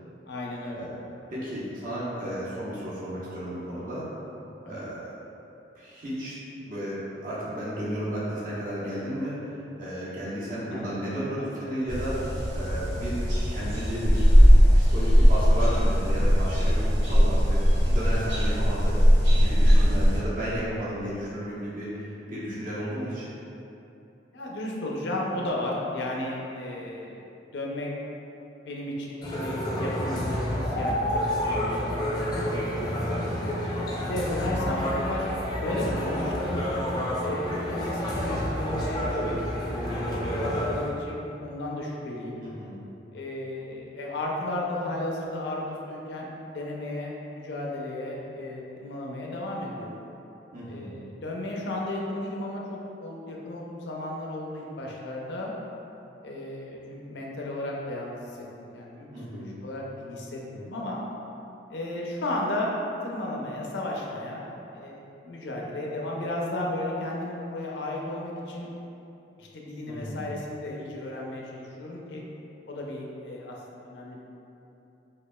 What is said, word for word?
Aynen öyle. Peki, sana, eee, son bir soru sormak istiyorum bu konuda. Eee, hiç böyle artık ben dönüyorum noktasına kadar geldin mi? Eee, geldiysen Hı buradan hı. ne dönmek istedin ya da, eee, bir kendince bir psikolojik bir baskı var mı kafanda ya da aşırı bir kutsal baskı, dönersem şunu yapamazdım gibi düşündüğün ya da ben yapamadım diye düşündüğün gibi bir düşüncen oldu mu hiç? Ya, dürüst olacağım, o da var. Yani, eee, dönmek benim için, hani, yapılması gereken bir şey değil. Bir de her zaman böyle bir konuştuğum zaman, eee, insan tecrübelerine güvenip, eee, yapılabilecek mi ondan da şüpheliyim. Hı hı. Eee, e, artılar da hâlihazırda arkamı dönükken denemeye, mücadeleye, eee, tırmalamaya devam ediyorum. Hı hı. Eee, dönmeye şu anda yakın değilim ama çok ol yakın olduğum zamanlar oldu ilk başlarda. Eee, çünkü mental olarak da yalnız hissettim kendimi. Hı hı. Psikolojik olarak da iyi hissetmedim ama, eee, şu anda tırmalamaya, savaşmaya, eee, mücadeleye devam. Biraz daha, böyle, kendim oraya ait olmak için, işte, Hı dilini hı. ve.sini de iyice öğrenmeye çalışıyorum ki o da bir, eee, aslında önemli bir nokta.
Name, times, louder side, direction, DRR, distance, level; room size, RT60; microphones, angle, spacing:
voice 1, 0.3-0.8 4.7-4.8 10.7-10.9 11.4-11.5 24.3-27.2 27.5-27.9 28.6-32.2 32.5-33.6 34.0-35.3 35.6-36.6 37.2-39.2 40.3-42.4 43.1-50.0 50.7-55.5 56.2-58.3 58.6-61.0 61.7-62.7 63.0-64.4 64.7-65.0 65.2-68.7 69.4-72.2 72.7-74.2, left 1 dB, 75° left, -2 dB, 0.5 m, -34 dB
voice 2, 1.3-4.1 4.6-5.2 5.7-6.4 6.7-13.2 13.5-14.4 14.7-19.0 19.3-23.3 30.6-30.9 39.1-39.6 42.4-42.7 50.5-50.9 59.1-59.5 69.9-70.2, equal, 50° right, -9 dB, 0.9 m, -33 dB
backyard birds, 11.9-20.2, equal, 85° right, 1.3 m, -19 dB
sound 1, 29.2-40.9, equal, 25° left, 0.5 m, -29 dB
4.9 x 2.4 x 2.2 m, 2.9 s
head